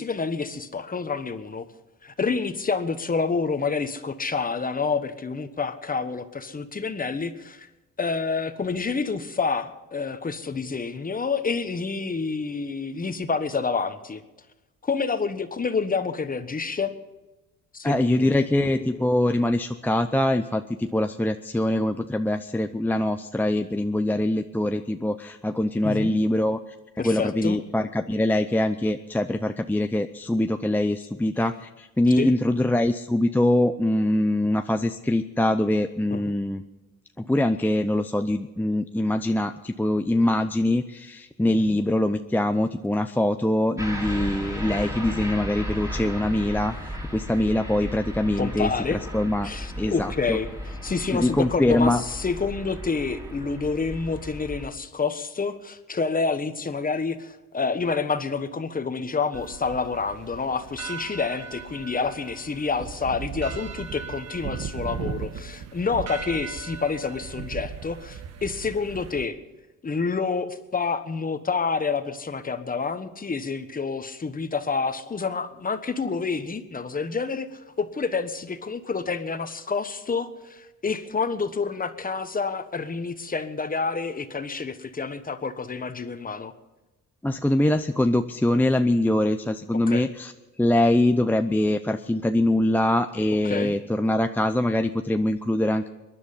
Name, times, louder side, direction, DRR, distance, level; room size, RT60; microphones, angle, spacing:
voice 1, 0.0-1.7 2.0-7.7 8.0-14.2 14.8-16.9 17.7-18.5 25.8-26.2 27.0-27.6 32.2-32.3 36.1-36.3 41.5-41.8 48.3-49.0 49.4-50.5 50.8-69.4 69.8-86.5 89.9-90.1 93.4-93.7, left 4 dB, 30° left, 10 dB, 1.2 m, -28 dB
voice 2, 17.8-26.6 27.0-36.6 37.2-46.7 47.1-49.5 49.8-50.4 51.1-52.0 87.2-90.3 90.6-95.9, left 1 dB, 5° left, 7 dB, 0.6 m, -23 dB
sound 1, 43.8-54.7, equal, 10° right, 3.5 m, -35 dB
sound 2, 59.3-69.3, right 6 dB, 60° right, 1.3 m, -37 dB
22.5 x 10.5 x 5.6 m, 1.1 s
cardioid pair, 90°, 30 cm